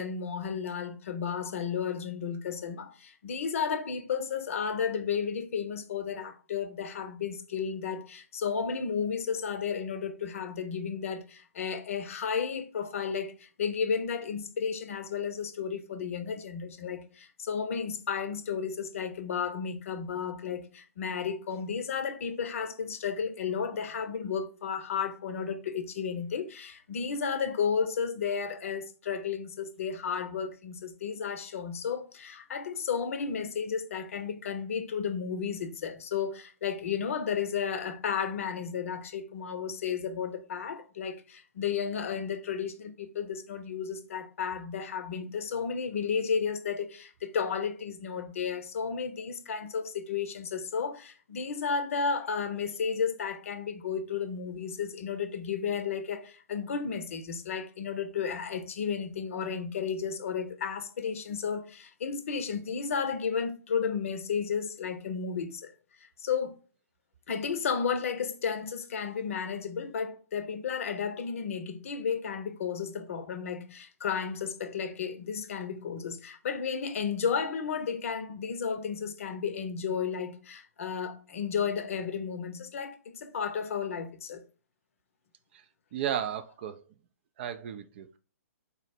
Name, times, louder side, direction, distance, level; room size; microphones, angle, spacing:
voice 1, 0.0-65.7 66.2-66.5 67.3-84.4, left 6 dB, 60° left, 0.6 m, -33 dB
voice 2, 85.9-86.8 87.4-88.2, right 9 dB, 45° right, 0.4 m, -34 dB
4.0 x 2.0 x 4.2 m
figure-of-eight pair, 125°, 9 cm